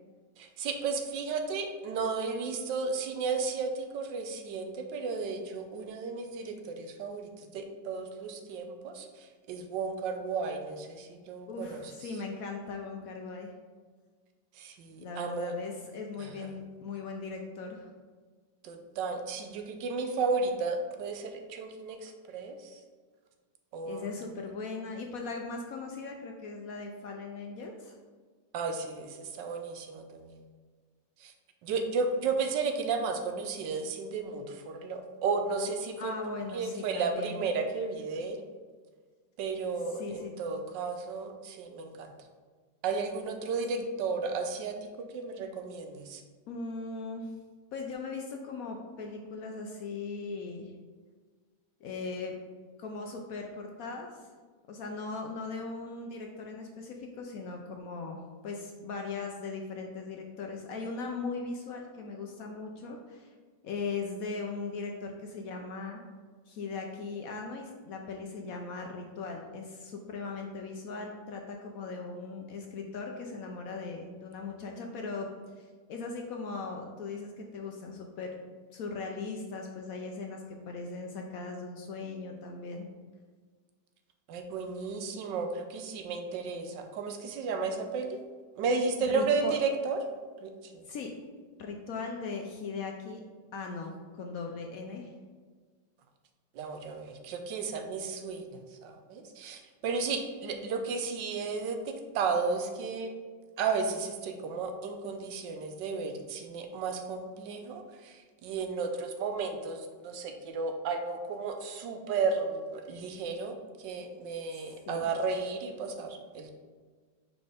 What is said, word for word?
Sí, pues fíjate, no he visto cine asiático reciente, pero de hecho uno de mis directores favoritos de todos los tiempos es Wong Kar-wai, no sé si lo Uf, sí, me conoces. encanta Wong Kar-wai. Sí, La verdad amo. es, es muy bien, muy buen director. Total, sí, yo creo que mi favorita puede ser Chungking Express Esa o... es súper buena. Y pues la más conocida creo que es la de Fallen Angels. Ay, sí, esa está buenísimo también. Yo, yo, yo pensaría que la más conocida es In the Mood for Love, o no sé si fue Ah, bueno, porque sí, fue la también. primera que vi de él, pero Sí, en sí. todo caso, sí, me encanta. ¿Hay algún otro director asiático que me recomiendes? Mm, pues yo me he visto como películas así, eh, como súper cortadas. O sea, no, no de un director en específico, sino como pues varias de diferentes directores. Hay una muy visual que me gusta mucho. Es de un director que se llama Hideaki Anno y la peli se llama Ritual. Es supremamente visual, trata como de un escritor que se enamora de, de una muchacha, pero es así como tú dices que te gustan, súper surrealistas, pues hay escenas que parecen sacadas de un sueño también. Ay, buenísimo, creo que sí me interesa. ¿Cómo es que se llama esa peli? ¿Me dijiste el nombre del Ritu director? Richie. sí, Ritual de Hideaki Anno con doble N. La voy a ver, creo que esa me suena, ¿sabes? Pero sí, le- lo que sí he detectado es que a veces estoy como en condiciones de ver cine más complejo y en otros momentos, no sé, quiero algo como súper ligero que me haga Sí. reír y pasar el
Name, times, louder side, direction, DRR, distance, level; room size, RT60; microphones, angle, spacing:
voice 1, 0.4-11.8 14.6-15.5 16.2-16.3 18.6-22.8 23.7-24.1 28.5-30.4 31.2-31.3 31.6-36.1 36.5-38.5 39.4-42.1 42.8-46.2 84.3-88.2 88.6-90.0 90.4-90.8 96.5-98.4 98.8-103.1 103.6-113.6 113.8-116.5, right 4 dB, 85° right, 6 dB, 1.3 m, -33 dB
voice 2, 11.5-13.5 15.0-17.9 23.8-27.9 36.0-37.4 39.9-40.3 43.7-43.8 46.5-47.3 47.7-50.7 51.8-52.3 52.8-54.1 54.7-63.3 63.6-66.0 66.5-75.3 75.6-78.3 78.7-82.8 89.1-89.6 90.9-91.1 91.6-93.2 93.5-95.1 114.9-115.1, left 4 dB, 65° left, 2 dB, 0.9 m, -39 dB
4.6 x 4.2 x 4.9 m, 1.5 s
omnidirectional pair, 1.9 m